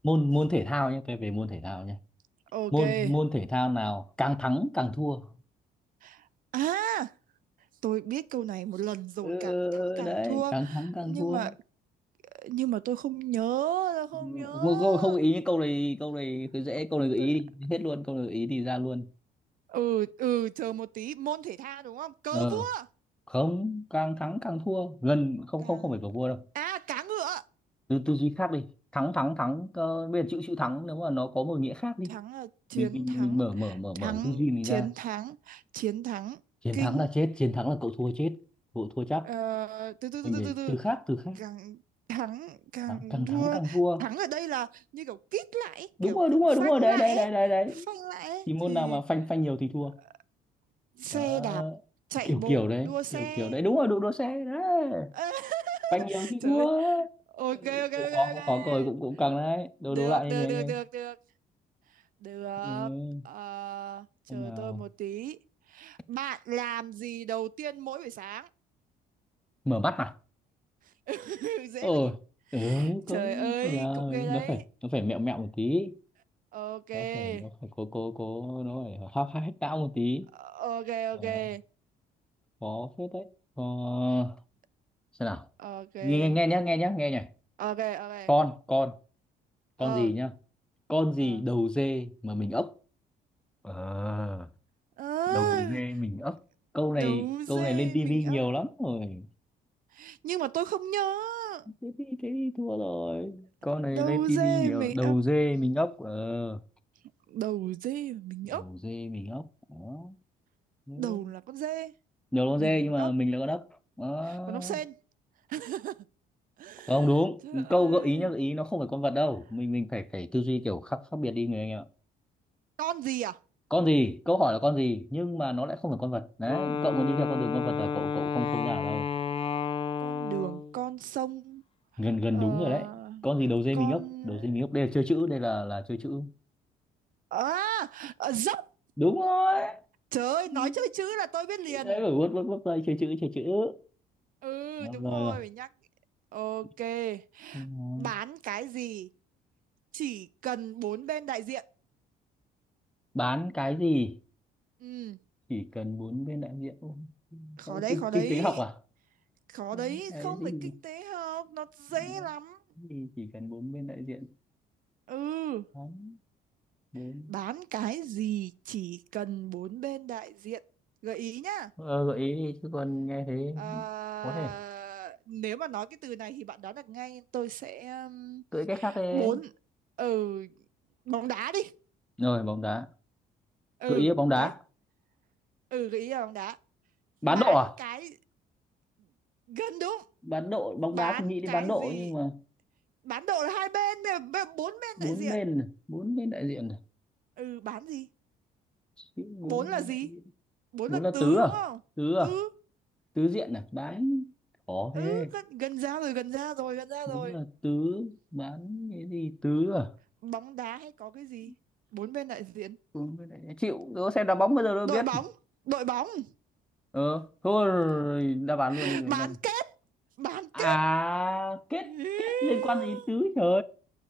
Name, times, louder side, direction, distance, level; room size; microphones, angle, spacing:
voice 1, 0.0-2.0 2.7-5.2 9.2-11.5 14.2-19.1 22.3-22.6 23.3-26.4 27.9-28.7 28.9-32.2 32.8-34.9 36.6-38.4 38.7-39.3 40.2-41.4 42.9-44.0 46.0-47.9 48.5-50.0 51.1-51.8 52.2-55.1 55.9-57.1 58.0-60.8 62.6-63.2 64.3-64.8 69.7-70.1 71.8-72.2 72.5-76.0 76.9-77.5 77.8-80.3 81.2-81.4 82.6-83.3 83.6-84.4 85.2-85.5 86.0-87.3 88.3-89.0 89.8-90.3 90.9-92.7 93.6-94.5 95.3-96.4 96.7-99.3 101.8-106.6 108.6-110.2 110.9-111.2 112.3-113.6 114.0-114.8 116.9-121.9 123.7-129.1 132.0-132.9 133.2-136.3 139.0-139.8 140.5-140.8 141.7-143.8 144.8-145.4 147.5-148.1 153.1-154.2 155.5-158.7 159.7-160.7 162.8-164.3 165.8-166.2 166.9-167.3 171.8-173.8 174.2-174.5 178.5-179.4 182.2-182.9 183.9-184.5 187.2-187.7 190.3-192.4 195.0-196.8 199.2-199.9 200.9-201.6 202.0-202.3 203.2-204.3 204.7-205.3 207.1-209.9 211.5-211.6 212.9-215.0 216.9-219.3 220.5-221.9 222.4-223.6, left 1 dB, 5° left, 0.5 m, -29 dB
voice 2, 2.5-3.1 6.0-6.2 6.5-7.1 7.8-11.5 12.3-15.2 17.2-17.3 19.7-22.9 25.6-25.9 26.5-27.4 32.1-36.4 36.7-37.1 39.2-40.8 41.4-41.8 42.1-46.2 46.6-47.3 47.9-49.0 51.0-51.6 52.1-53.6 55.1-56.9 57.4-58.9 59.9-61.2 62.2-62.9 63.2-65.4 65.7-68.5 71.1-72.1 72.5-74.6 76.5-77.4 80.4-81.6 85.6-86.4 87.6-88.3 89.8-90.1 91.2-91.4 95.0-95.8 97.0-98.4 99.9-101.7 103.9-105.2 107.3-108.6 111.0-111.9 112.6-113.1 114.2-115.0 115.5-116.0 116.6-118.3 122.8-123.4 130.0-131.6 131.9-132.0 132.3-133.2 133.7-134.5 137.3-138.7 140.1-142.0 144.4-145.7 146.3-147.7 148.0-149.1 149.9-151.6 154.8-155.2 157.6-158.6 159.5-162.6 165.1-165.7 167.3-170.6 171.0-171.7 173.6-178.4 178.7-179.5 180.0-180.5 181.1-181.7 183.8-184.1 184.4-184.5 185.7-186.6 187.3-188.2 189.5-190.1 190.9-192.1 193.0-195.4 197.4-198.1 199.4-200.1 200.7-201.8 202.2-202.5 204.9-207.4 210.2-211.5 211.9-212.8 214.8-215.3 215.7-216.3 218.7-219.7 220.2-220.8 221.8-223.1, right 12 dB, 55° right, 0.4 m, -34 dB
Wind instrument woodwind instrument, 126.4-130.8, left 6 dB, 30° left, 0.8 m, -31 dB
7.0 x 4.2 x 6.5 m
cardioid pair, 110°, 17 cm